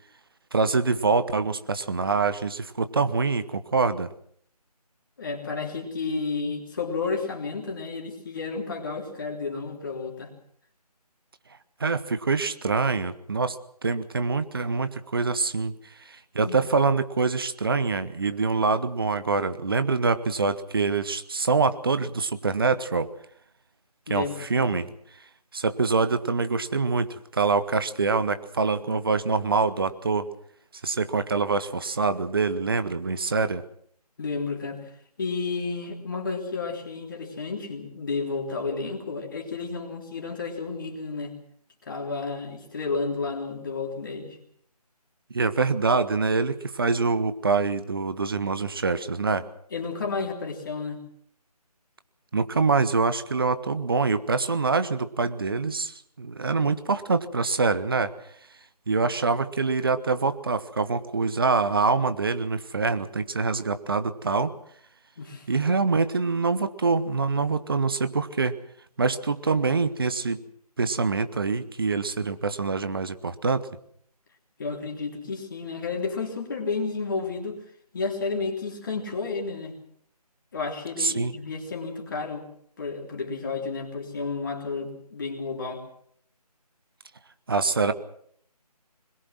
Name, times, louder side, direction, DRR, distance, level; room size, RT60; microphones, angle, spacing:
voice 1, 0.5-4.1 11.8-13.6 13.8-15.7 16.0-23.1 24.1-24.9 25.5-30.3 30.8-33.6 45.3-49.5 52.3-58.1 58.9-64.5 65.5-68.6 69.0-70.4 70.8-73.7 81.0-81.3 87.5-87.9, right 4 dB, 35° right, 12 dB, 1.0 m, -25 dB
voice 2, 5.2-10.3 16.4-16.6 24.1-24.7 34.2-34.8 35.2-41.3 41.8-44.4 49.7-51.0 65.2-65.5 74.6-77.6 77.9-79.8 80.5-82.4 82.8-85.8, left 4 dB, 30° left, 1 dB, 3.6 m, -31 dB
21.5 x 21.5 x 6.2 m, 0.64 s
figure-of-eight pair, 155°, 21 cm